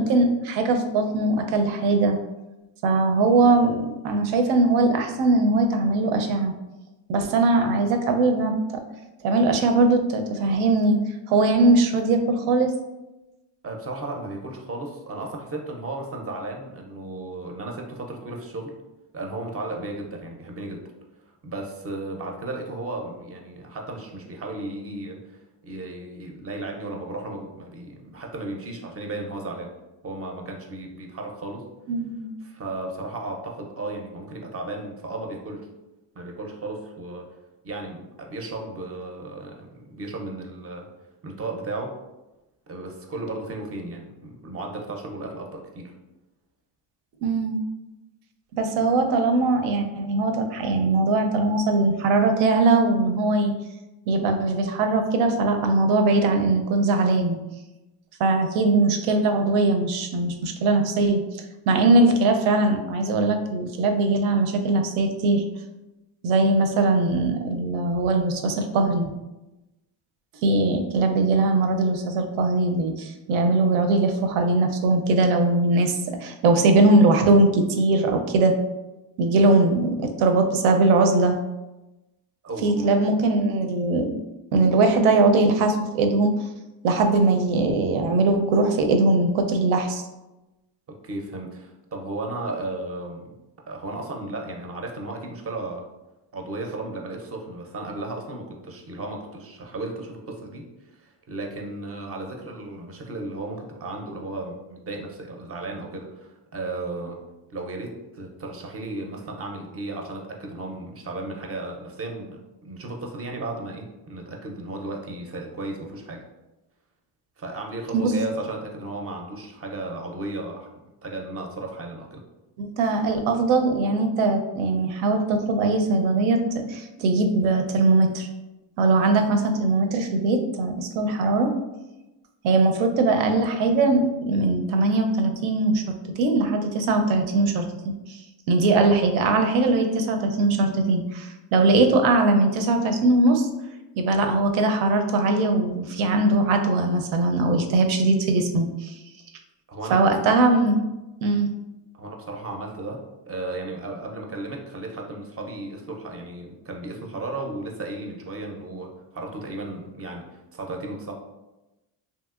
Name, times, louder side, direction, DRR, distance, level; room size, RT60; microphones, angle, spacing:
voice 1, 0.0-2.2 2.8-6.5 7.1-8.8 9.2-11.0 11.3-12.7 31.9-32.3 47.2-47.6 48.6-53.5 54.1-57.4 58.2-65.4 66.2-69.1 70.4-78.5 79.2-81.4 82.6-84.1 84.5-86.3 86.8-90.0 117.9-118.1 122.6-128.3 128.8-131.5 132.4-135.8 136.2-137.7 138.1-138.2 138.5-143.5 143.9-148.9 149.9-150.8 151.2-151.5, right 2 dB, 85° right, 5 dB, 0.6 m, -21 dB
voice 2, 13.6-18.8 19.1-20.9 21.2-29.7 30.0-31.7 32.4-35.7 36.2-37.3 37.6-40.9 41.2-42.0 42.7-46.0 48.8-48.9 82.4-83.0 90.9-93.4 93.7-95.9 96.3-107.2 107.5-116.2 117.4-120.7 121.0-122.2 149.7-150.0 151.9-161.1, right 2 dB, 30° right, 1 dB, 0.4 m, -34 dB
2.8 x 2.8 x 2.3 m, 1.0 s
cardioid pair, 110°, 47 cm